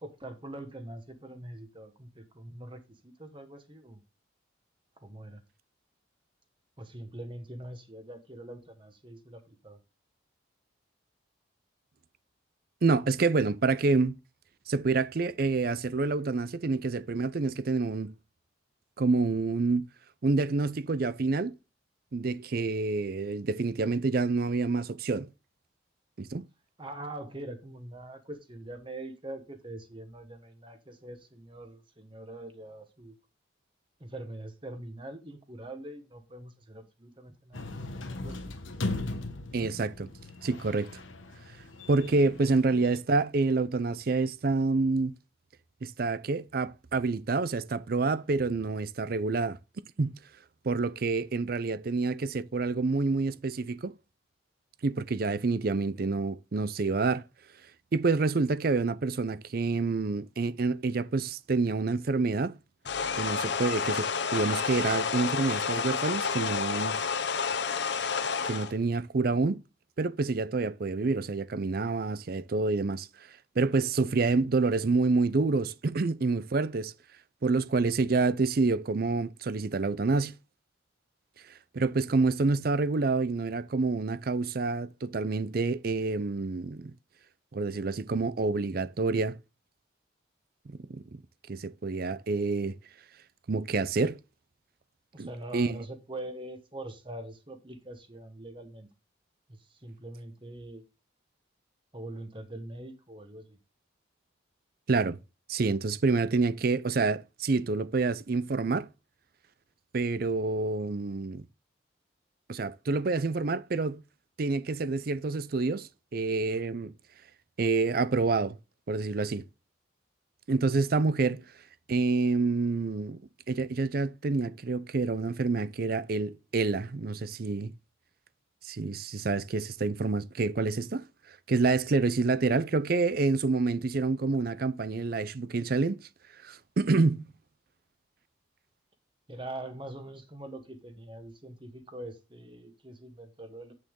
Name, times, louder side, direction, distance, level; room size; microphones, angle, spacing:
voice 1, 0.0-4.0 5.0-5.4 6.8-9.8 26.8-33.1 34.0-37.6 37.9-38.5 95.1-98.9 99.5-100.8 101.9-103.6 139.3-143.7, right 1 dB, 25° right, 1.4 m, -43 dB
voice 2, 12.8-14.2 14.7-18.1 19.0-19.8 20.2-21.5 22.1-25.3 26.2-26.4 39.5-40.1 40.4-40.9 41.9-45.1 45.8-49.6 50.0-50.2 50.6-53.9 54.8-57.2 57.9-62.6 63.2-67.0 68.4-69.6 70.0-73.1 73.6-76.9 77.4-80.3 81.7-86.9 87.5-89.4 90.7-91.0 91.5-92.8 93.5-94.2 95.2-95.3 95.5-95.8 104.9-105.2 105.5-108.9 109.9-111.4 112.5-114.0 114.4-116.9 117.6-118.6 118.9-119.4 120.5-121.4 121.9-123.2 123.5-127.7 128.6-136.1 136.4-137.3, right 3 dB, 50° right, 0.5 m, -28 dB
sound 1, 37.5-43.0, left 2 dB, 80° left, 1.2 m, -38 dB
sound 2, 62.9-68.7, left 5 dB, 60° left, 0.7 m, -30 dB
8.6 x 6.4 x 3.7 m
head